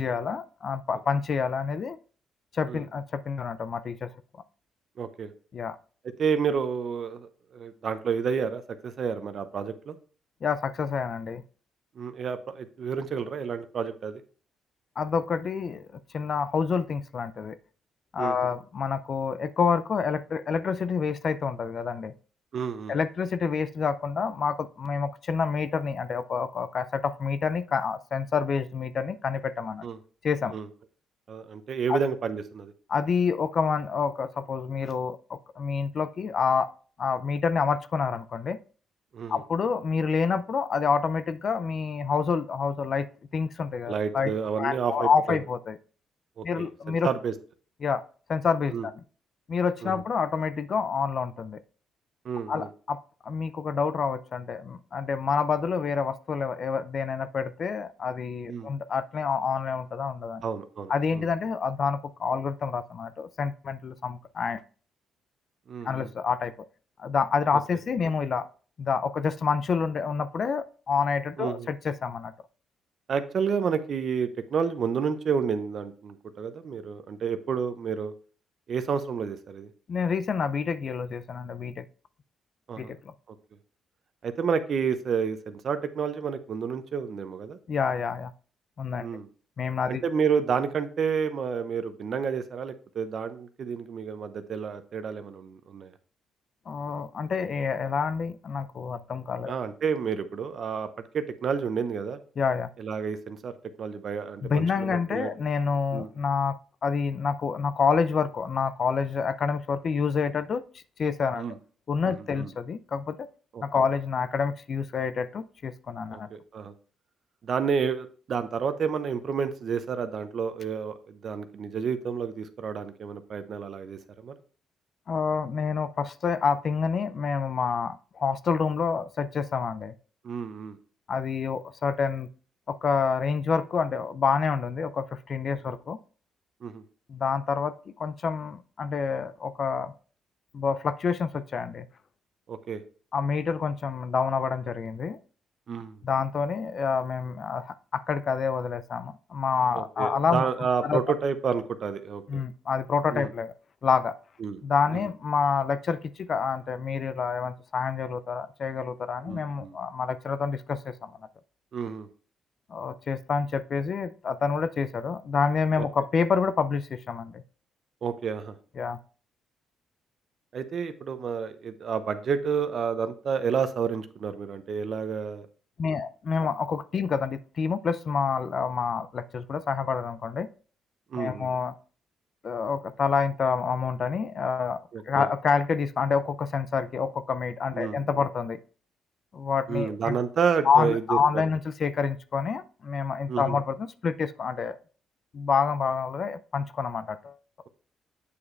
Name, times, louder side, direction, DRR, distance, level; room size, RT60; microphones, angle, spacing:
voice 1, 0.0-2.0 2.5-4.1 5.5-5.8 10.4-11.4 15.0-15.9 16.1-17.6 18.1-22.1 22.9-29.9 30.2-30.6 31.9-32.0 32.9-36.7 37.0-38.6 39.3-43.1 43.3-44.3 44.6-45.8 46.4-47.1 47.8-48.0 48.3-48.9 49.5-51.6 52.5-60.4 60.9-64.6 65.8-66.5 67.0-68.5 68.8-72.3 79.9-81.9 82.8-83.1 87.7-88.3 88.8-89.1 89.6-90.0 96.7-99.5 102.4-102.7 104.4-106.6 106.8-110.7 111.0-111.4 111.9-113.3 113.6-116.3 125.1-129.9 131.1-132.3 132.7-136.0 137.1-139.9 140.5-141.9 143.1-145.2 146.0-150.5 150.8-151.0 152.3-153.5 153.8-154.2 154.6-161.1 162.7-167.4 168.8-169.0 175.8-180.5 181.1-181.7 182.4-184.8 185.1-188.6 189.3-190.1 190.6-194.8 195.3-197.4, left 5 dB, 50° left, 14 dB, 0.5 m, -28 dB
voice 2, 5.0-5.3 6.2-10.0 12.0-14.2 18.2-18.4 22.5-23.0 29.8-30.0 30.5-30.7 31.3-32.7 39.1-39.4 43.9-45.4 46.4-47.3 48.7-48.9 49.8-49.9 52.2-52.7 58.5-58.7 60.4-61.3 65.7-66.1 71.4-71.7 73.1-78.1 78.7-79.7 82.7-82.9 83.3-83.4 84.2-87.6 89.0-89.3 89.9-95.9 99.5-100.9 101.1-102.2 102.8-105.3 105.9-106.1 111.4-111.5 112.1-112.5 113.5-113.6 116.1-116.7 117.4-124.4 130.2-130.8 136.6-136.8 142.5-142.8 145.7-146.0 149.7-152.4 153.1-153.3 154.4-154.6 159.2-159.8 161.7-162.1 165.8-165.9 168.0-168.5 170.5-175.5 176.4-176.5 181.1-181.5 184.9-185.3 187.7-188.0 189.7-191.4 193.3-193.6, right 6 dB, 55° right, 10 dB, 0.8 m, -30 dB
8.4 x 4.8 x 3.2 m, 0.40 s
cardioid pair, 90°, 0 cm